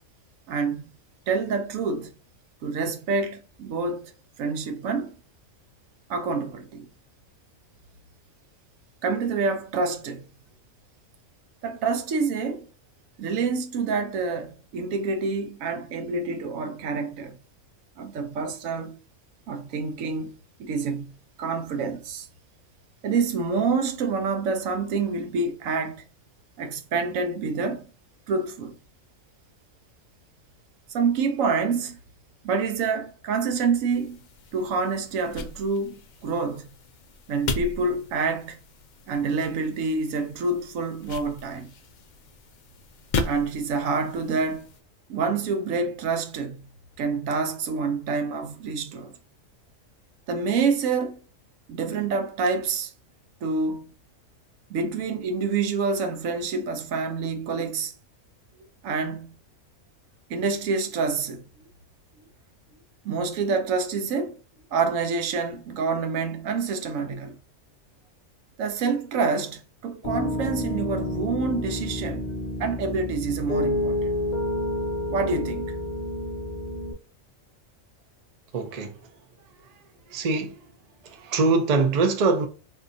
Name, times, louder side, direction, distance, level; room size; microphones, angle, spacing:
voice 1, 0.5-0.9 1.3-2.1 2.6-4.1 4.4-5.1 6.1-6.9 9.0-10.2 11.6-12.6 13.2-17.4 18.0-19.0 19.5-21.1 21.4-22.3 23.0-26.0 26.6-27.9 28.3-28.7 30.9-32.0 32.4-34.2 34.5-36.7 37.3-38.6 39.1-41.7 43.2-44.7 45.1-46.7 47.0-49.1 50.3-51.2 51.7-52.9 53.4-53.9 54.7-57.9 58.8-59.3 60.3-61.4 63.0-64.3 64.7-67.4 68.6-72.3 72.6-74.1 75.1-75.7, right 4 dB, 85° right, 1.0 m, -27 dB
sound 1, 33.9-44.8, left 4 dB, 75° left, 0.4 m, -37 dB
Piano, 70.0-76.9, left 1 dB, 45° left, 0.8 m, -29 dB
voice 2, 78.5-79.0 80.1-80.6 81.1-82.5, right 3 dB, 45° right, 0.5 m, -23 dB
3.6 x 2.7 x 2.6 m
omnidirectional pair, 1.4 m